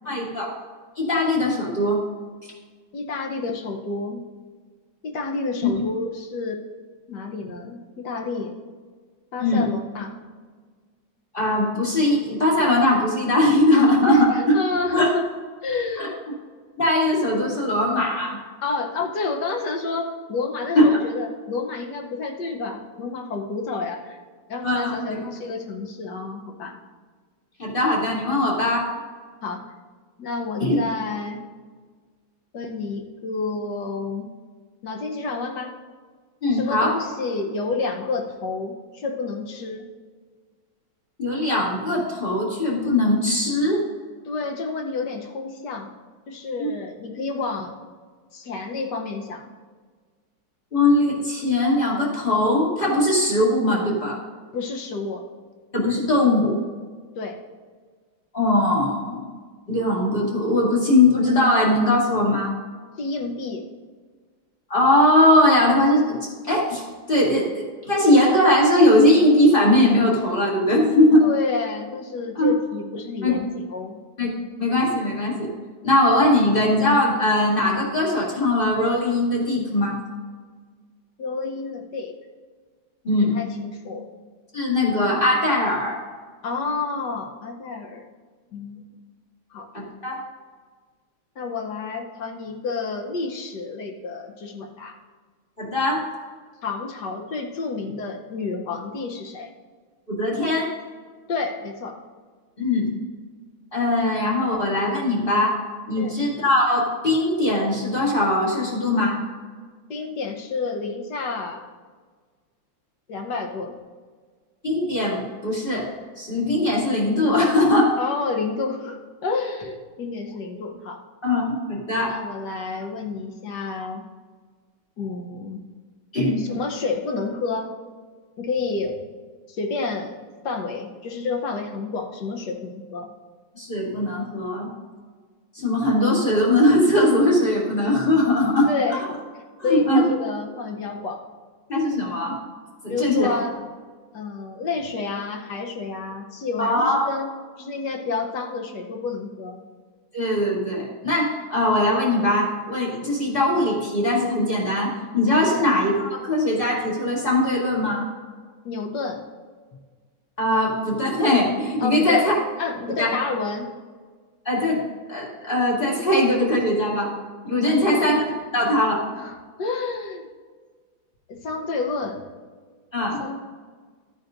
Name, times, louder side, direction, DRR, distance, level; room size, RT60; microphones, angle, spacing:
voice 1, 0.0-0.5 1.0-2.0 5.6-5.7 9.4-9.6 11.3-14.5 14.9-15.1 16.0-16.1 16.8-18.4 20.7-21.0 24.6-25.2 27.6-28.8 30.6-30.8 36.4-36.9 41.2-43.8 46.6-46.7 50.7-54.2 55.7-56.6 58.3-59.2 59.7-62.6 64.7-66.2 66.5-66.8 67.1-71.2 72.4-72.5 73.2-73.4 74.2-74.3 74.6-75.5 75.8-80.0 83.0-83.3 84.5-86.0 89.7-90.2 95.6-96.0 100.1-100.7 102.6-102.9 103.7-105.6 105.9-109.2 114.6-115.9 116.2-117.9 121.2-122.1 126.1-126.5 133.5-134.7 135.5-138.7 139.6-140.0 141.7-142.4 142.8-143.4 146.6-147.1 150.1-158.1 160.4-162.3 163.0-163.1 164.4-164.8 165.1-167.1 167.4-169.0 172.9-173.2, left 1 dB, 25° left, -5 dB, 2.8 m, -20 dB
voice 2, 2.9-4.2 5.0-6.6 7.1-8.6 9.3-10.2 13.7-15.2 15.6-16.2 18.6-24.2 24.5-26.8 29.4-29.7 30.2-31.4 32.5-34.3 34.8-35.7 36.5-39.9 44.2-45.9 46.3-47.9 48.3-49.5 54.5-55.2 57.1-57.4 63.0-63.7 67.2-67.3 71.2-74.0 81.2-82.1 83.3-84.1 86.4-88.0 88.5-88.9 89.5-89.7 91.4-95.0 96.6-99.5 101.3-102.0 106.0-106.2 109.9-111.7 113.1-113.8 118.0-121.0 122.1-124.0 125.0-125.6 126.4-127.7 128.4-129.0 129.5-130.2 130.4-133.1 138.7-139.0 139.6-141.2 142.9-143.5 144.1-147.3 147.6-149.6 155.4-155.6 158.6-159.2 161.8-162.2 162.6-163.7 167.7-168.1 169.2-170.3 171.3-172.3 173.2-173.4, left 4 dB, 60° left, 3 dB, 1.5 m, -29 dB
13.5 x 9.2 x 2.6 m, 1.5 s
omnidirectional pair, 2.2 m